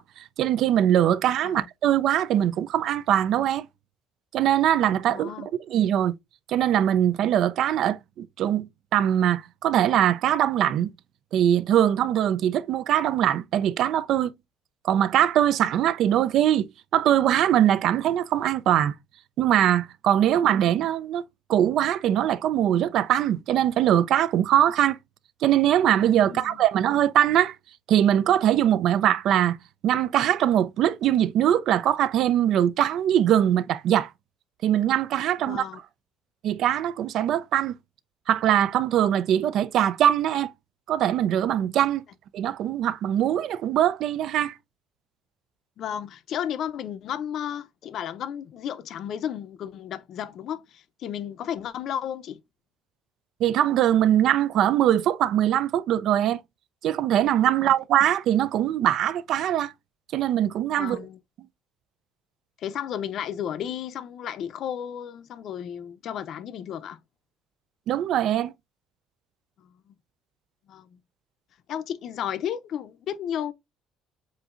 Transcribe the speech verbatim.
Cho nên khi mình lựa cá mà nó tươi quá thì mình cũng không an toàn đâu em. Cho nên á là người ta ước Ờ. tính cái gì rồi, cho nên là mình phải lựa cá nó ở trung tầm mà có thể là cá đông lạnh, thì thường thông thường chị thích mua cá đông lạnh tại vì cá nó tươi. Còn mà cá tươi sẵn á, thì đôi khi nó tươi quá mình lại cảm thấy nó không an toàn. Nhưng mà còn nếu mà để nó nó cũ quá thì nó lại có mùi rất là tanh, cho nên phải lựa cá cũng khó khăn. Cho nên nếu mà bây giờ cá về mà nó hơi tanh á, thì mình có thể dùng một mẹo vặt là ngâm cá trong một lít dung dịch nước, là có pha thêm rượu trắng với gừng mình đập dập, thì mình ngâm cá trong đó Ờ. thì cá nó cũng sẽ bớt tanh. Hoặc là thông thường là chỉ có thể chà chanh đó em, có thể mình rửa bằng chanh thì nó cũng, hoặc bằng muối nó cũng bớt đi đó ha. Vâng, chị ơi nếu mà mình ngâm, ơ, chị bảo là ngâm rượu trắng với rừng gừng đập dập, đúng không? Thì mình có phải ngâm lâu không chị? Thì thông thường mình ngâm khoảng mười phút hoặc mười lăm phút được rồi em, chứ không thể nào ngâm lâu quá thì nó cũng bã cái cá ra, cho nên mình cũng ngâm vừa. Ờ. Thế xong rồi mình lại rửa đi, xong lại để khô, xong rồi cho vào rán như bình thường ạ? Đúng rồi em. Ờ, vâng. Eo chị giỏi thế, kiểu biết nhiều.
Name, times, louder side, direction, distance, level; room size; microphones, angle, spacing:
voice 1, 0.0-3.7 4.3-6.1 6.5-10.9 11.3-14.3 14.8-18.9 19.4-21.2 21.5-25.0 25.4-27.6 27.9-29.6 29.8-34.1 34.6-35.6 36.4-37.8 38.3-40.5 40.9-42.0 42.3-44.6 53.4-56.4 56.8-59.7 60.1-61.0 67.9-68.5, right 11 dB, 55° right, 0.3 m, -22 dB
voice 2, 5.1-5.5 26.2-26.6 35.5-35.8 45.8-52.4 57.6-57.7 60.8-61.2 62.6-67.0 69.9-70.0 70.7-71.0 71.7-73.5, left 9 dB, 50° left, 0.5 m, -33 dB
7.7 x 2.7 x 2.4 m
cardioid pair, 140°, 0 cm